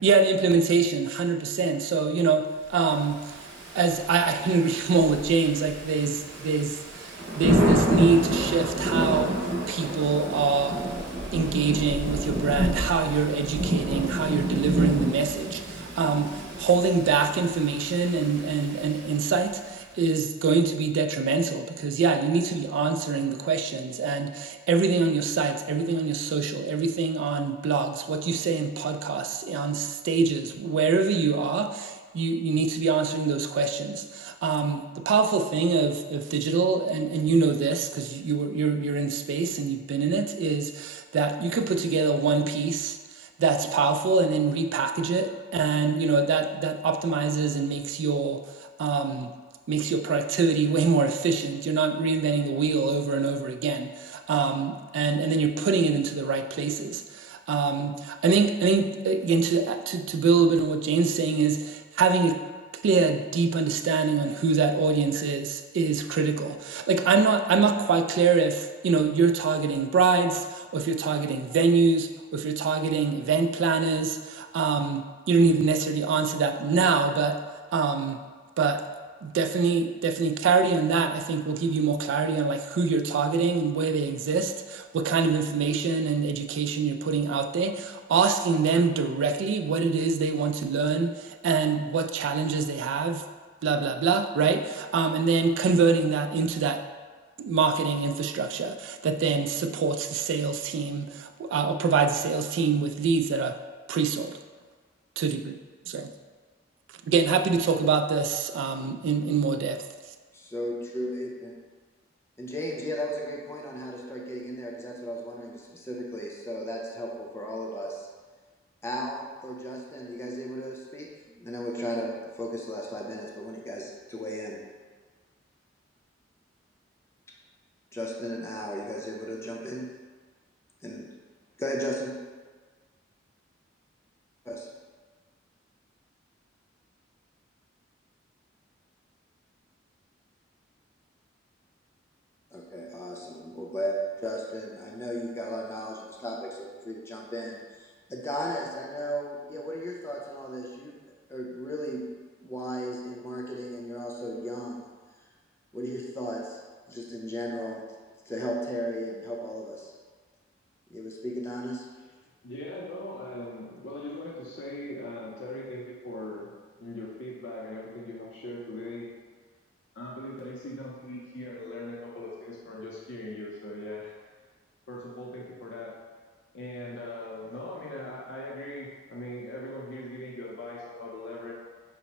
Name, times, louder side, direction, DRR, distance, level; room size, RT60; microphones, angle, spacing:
voice 1, 0.0-3.2 3.7-10.8 11.3-49.3 49.7-62.4 62.8-77.4 77.7-78.2 78.6-78.8 79.2-93.2 93.6-96.8 97.5-103.6 103.9-104.3 105.2-105.6 105.9-106.1 107.1-109.8, right 5 dB, 80° right, 8 dB, 0.3 m, -25 dB
Thunder / Rain, 3.1-19.7, right 1 dB, 60° right, 0.8 m, -29 dB
voice 2, 110.3-111.5 112.4-118.1 118.8-124.6 127.9-129.9 130.8-131.0 131.6-132.1 134.4-134.7 142.5-150.9 151.3-152.0 152.4-154.8 155.7-156.6 156.9-157.8 158.3-159.9 160.9-161.8, equal, 15° left, -1 dB, 0.5 m, -35 dB
voice 3, 162.4-166.5 166.8-169.1 170.0-174.1 174.9-175.9 176.5-181.5, left 1 dB, 65° left, -3 dB, 0.5 m, -39 dB
5.7 x 2.0 x 4.1 m, 1.4 s
head